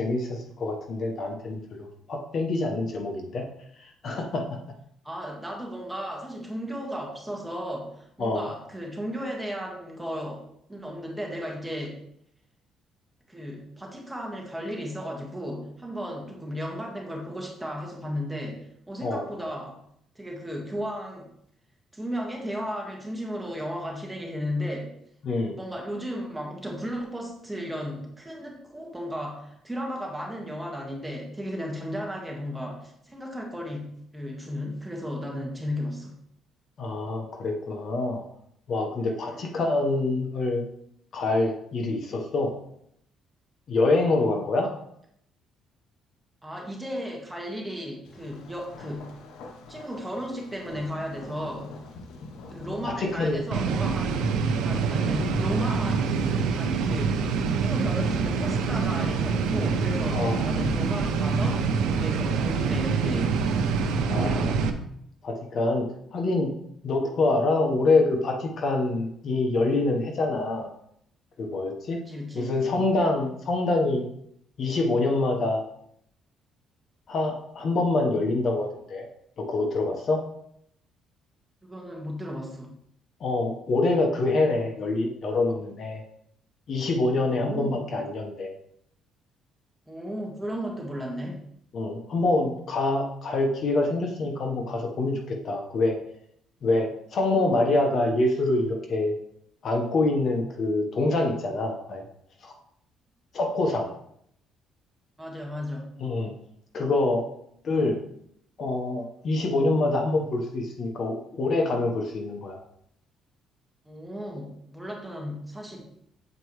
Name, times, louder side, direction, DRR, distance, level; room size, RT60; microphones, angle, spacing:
voice 1, 0.0-1.6 2.1-3.4 3.8-4.6 8.2-8.5 19.0-19.2 25.2-25.5 36.8-38.2 38.7-40.6 41.1-42.5 43.7-44.7 52.8-53.4 60.1-60.5 64.1-64.6 65.2-66.5 66.8-70.7 71.4-72.0 72.3-74.0 74.6-75.6 77.1-79.1 79.4-80.2 83.2-86.0 86.7-88.5 91.7-95.9 96.6-99.1 99.6-102.0 102.4-102.5 103.3-103.9 106.0-106.3 106.7-107.2 107.6-108.0 108.6-112.6, left 2 dB, 50° left, 3 dB, 1.1 m, -25 dB
voice 2, 5.0-12.0 13.3-19.8 20.1-21.3 21.9-24.9 25.5-36.1 39.0-39.5 44.6-44.7 46.4-49.1 49.7-51.8 52.5-54.3 54.6-57.2 57.6-63.4 64.0-64.6 72.1-72.5 81.6-82.7 87.2-87.9 89.9-91.4 105.2-105.9 113.8-115.8, equal, 5° right, -1 dB, 1.6 m, -35 dB
Thunder, 48.0-64.0, left 3 dB, 85° left, 0.9 m, -42 dB
audiovisual control room, 53.5-64.7, right 5 dB, 85° right, 0.6 m, -25 dB
7.6 x 4.6 x 3.1 m, 0.71 s
cardioid pair, 110°, 0 cm